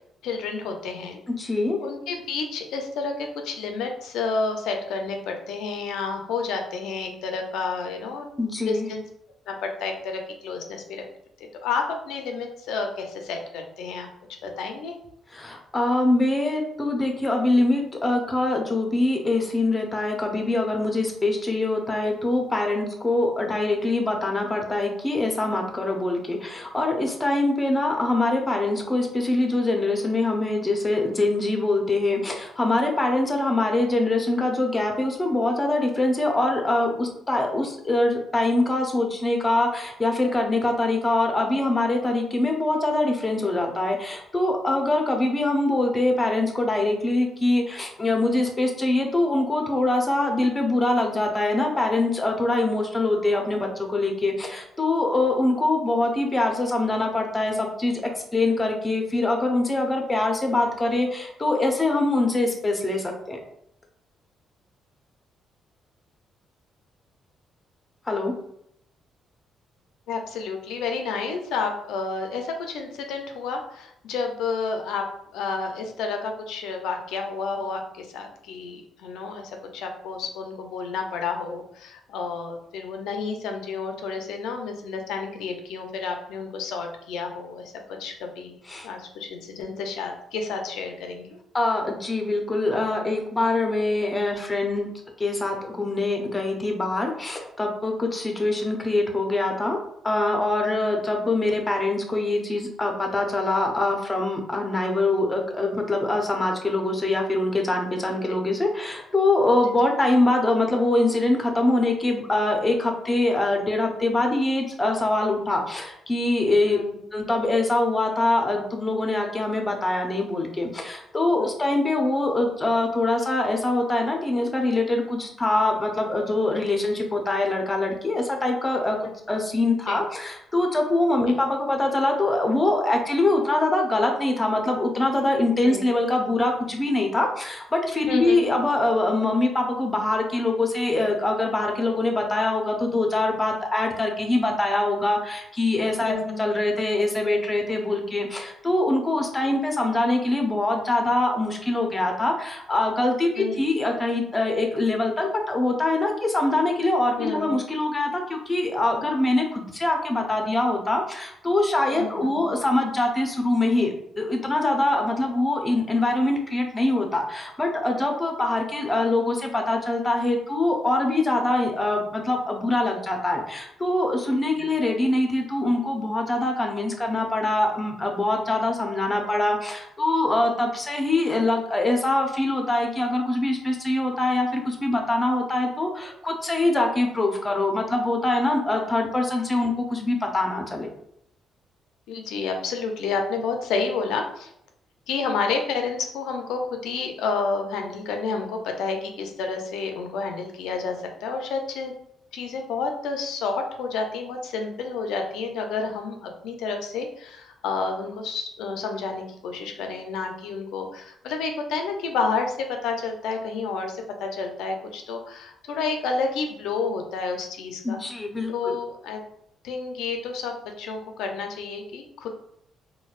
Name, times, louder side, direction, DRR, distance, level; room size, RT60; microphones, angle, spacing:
voice 1, 0.2-1.2 1.8-8.3 8.7-9.0 9.5-11.0 11.4-14.1 14.4-14.9 70.1-75.1 75.3-88.6 88.8-91.4 100.7-100.8 116.7-117.0 121.4-121.5 129.9-130.0 135.6-135.8 138.1-138.6 146.0-146.4 149.4-149.6 153.4-153.6 157.1-157.5 162.0-162.1 162.3-162.5 174.6-174.7 192.1-194.5 195.1-201.9 202.3-212.6 212.8-218.0 218.5-219.2 219.6-222.3, left 4 dB, 90° left, 4 dB, 0.5 m, -30 dB
voice 2, 1.4-1.8 8.4-8.9 15.3-58.0 58.3-63.4 68.1-68.3 88.7-88.9 91.5-94.9 95.2-99.8 100.0-116.8 117.1-190.9 217.8-218.8, left 2 dB, 20° left, 2 dB, 0.7 m, -24 dB
4.1 x 2.2 x 2.4 m, 0.75 s
cardioid pair, 90°, 0 cm